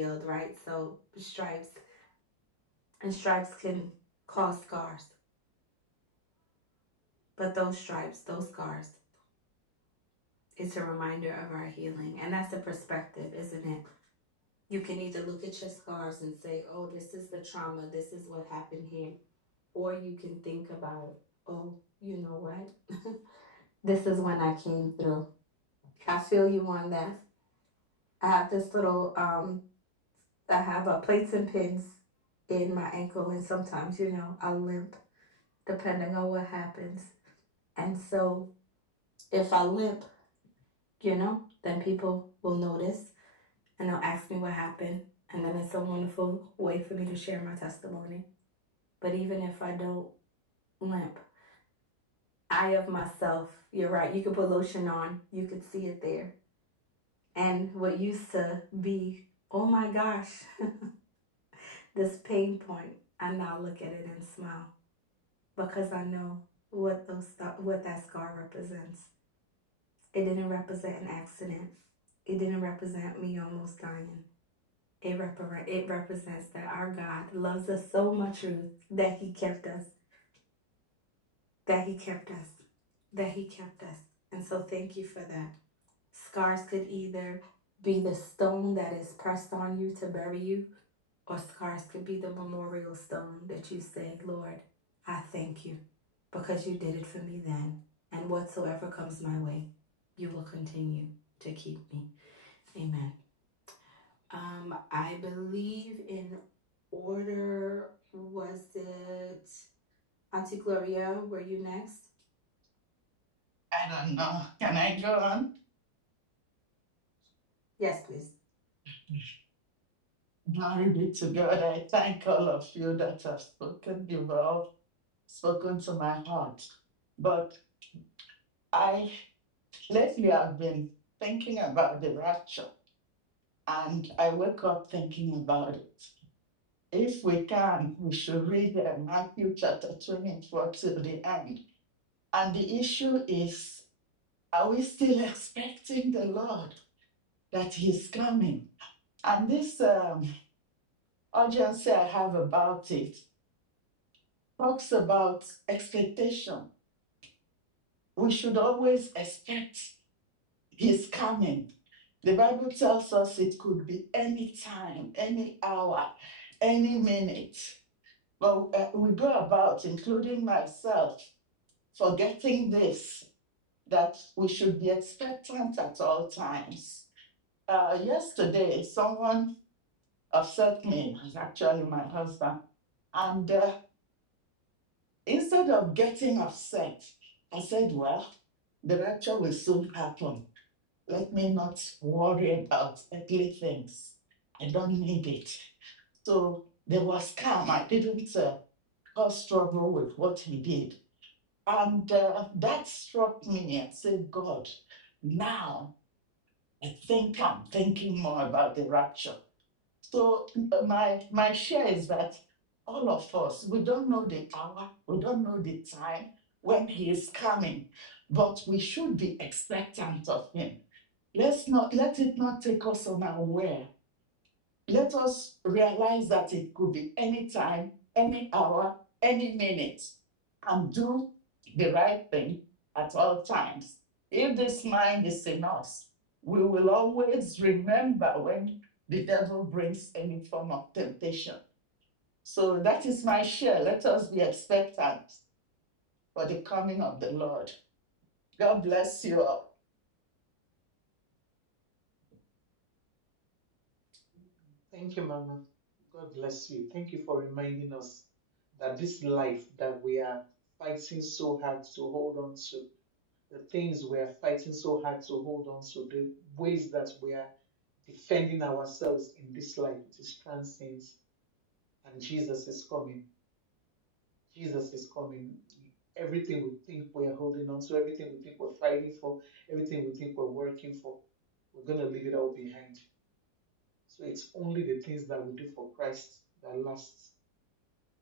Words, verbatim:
right? So stripes, and stripes can cause scars. But those stripes, those scars, it's a reminder of our healing. And that's a perspective, isn't it? You can either look at your scars and say, oh, this is the trauma, this is what happened here. Or you can think about, oh, you know what? This is when I came through. I feel you on that. I have this little, um, I have uh, plates and pins in my ankle, and sometimes, you know, I'll limp depending on what happens. And so if I limp, you know, then people will notice and they'll ask me what happened. And then it's a wonderful way for me to share my testimony. But even if I don't limp, I of myself, you're right, you could put lotion on, you could see it there. And what used to be, oh my gosh, this pain point, I now look at it and smile. Because I know what those what that scar represents. It didn't represent an accident. It didn't represent me almost dying. It, rep- it represents that our God loves us so much, Ruth, that he kept us. That he kept us. That he kept us. And so thank you for that. Scars could either be the stone that is pressed on you to bury you, or scars could be the memorial stone that you say, Lord, I thank you because you did it for me then. And whatsoever comes my way, you will continue to keep me. Amen. Um, I believe in order, was it Auntie Gloria, were you next? I don't know. Can I go on? Yes, please. Glory be to God. I thank all of you that have spoken. You've all spoken to my heart. But I lately have been thinking about the rapture. And I wake up thinking about it. If we can, we should read uh, Matthew chapter twenty-four till the end. And the issue is, are we still expecting the Lord that he's coming? And this um, urgency I have about it talks about expectation. We should always expect his coming. The Bible tells us it could be any time, any hour, any minute. But uh, we go about, including myself, forgetting this, that we should be expectant at all times. Uh, yesterday, someone upset me, it was actually my husband, and uh, instead of getting upset, I said, well, the rapture will soon happen. Let me not worry about earthly things. I don't need it. So there was calm. I didn't uh, cause trouble with what he did. And uh, that struck me and said, God, now I think I'm thinking more about the rapture. So uh, my, my share is that all of us, we don't know the hour, we don't know the time when he is coming, but we should be expectant of him. Let's not let it not take us unaware. Let us realize that it could be any time, any hour, any minute, and do the right thing at all times. If this mind is in us, we will always remember when the devil brings any form of temptation. So that is my share. Let us be expectant for the coming of the Lord. God bless you all. Thank you, Mama. God bless you. Thank you for reminding us that this life that we are fighting so hard to hold on to, the things we are fighting so hard to hold on to, the ways that we are defending ourselves in this life, it is transient, and Jesus is coming. Jesus is coming. Everything we think we're holding on to, everything we think we're fighting for, everything we think we're working for, we're going to leave it all behind. So it's only the things that we do for Christ that lasts.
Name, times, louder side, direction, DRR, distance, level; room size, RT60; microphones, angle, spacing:
voice 1, 0.0-2.0 3.0-3.9 4.3-5.0 7.4-8.9 10.6-13.8 14.7-19.1 19.7-21.1 21.5-21.7 22.0-25.2 26.0-27.1 28.2-29.6 30.5-31.9 32.5-34.9 35.7-37.1 37.8-38.5 39.3-40.1 41.0-43.0 43.8-45.0 45.3-48.2 49.0-50.1 50.8-51.1 51.4-51.5 52.5-56.3 57.3-59.2 59.5-60.9 61.5-62.9 63.2-64.7 65.6-66.4 66.7-68.9 70.1-71.7 72.3-74.2 75.0-79.8 81.7-82.5 83.1-84.0 84.3-85.5 86.1-87.4 87.8-90.7 91.3-94.6 95.0-95.8 96.3-97.8 98.1-99.7 100.2-101.1 101.4-103.1 104.3-106.4 106.9-107.9 108.1-109.6 110.3-111.9 117.8-118.3, equal, 60° left, -4 dB, 0.4 m, -33 dB
voice 2, 113.7-115.4 118.9-119.3 120.5-124.6 125.4-126.5 127.2-127.4 128.7-129.2 129.9-130.8 131.2-132.7 133.7-135.7 136.9-139.7 140.0-141.5 142.3-143.8 144.5-146.7 147.5-148.6 149.2-150.4 151.3-153.1 154.6-156.6 158.2-159.9 160.8-161.6 162.2-167.7 168.4-171.3 172.0-173.2 173.9-177.0 177.7-179.5 180.3-182.5 183.1-183.7 185.3-187.1 187.5-188.3 188.8-190.4 191.1-194.0 194.6-195.9 196.2-196.6 196.9-198.5 199.2-200.8 201.7-204.7 205.2-205.9 207.1-209.3 210.1-210.4 210.7-212.2 212.9-216.2 216.6-220.7 221.3-223.9 224.9-227.9 228.2-228.9 229.2-230.1 230.6-231.2 231.7-232.5 232.9-233.9 234.3-236.0 236.5-238.7 239.1-241.5 242.5-245.1 246.4-247.6 248.6-249.6, right 2 dB, 50° right, 1 dB, 0.9 m, -29 dB
voice 3, 254.9-255.6 256.1-258.2 258.8-260.4 260.8-262.8 263.5-267.5 268.1-271.1 272.0-273.2 274.6-275.8 276.2-281.1 281.7-282.9 284.2-286.2 286.6-287.1, right 4 dB, 75° right, 4 dB, 1.4 m, -35 dB
3.0 x 2.6 x 2.5 m, 0.31 s
omnidirectional pair, 2.0 m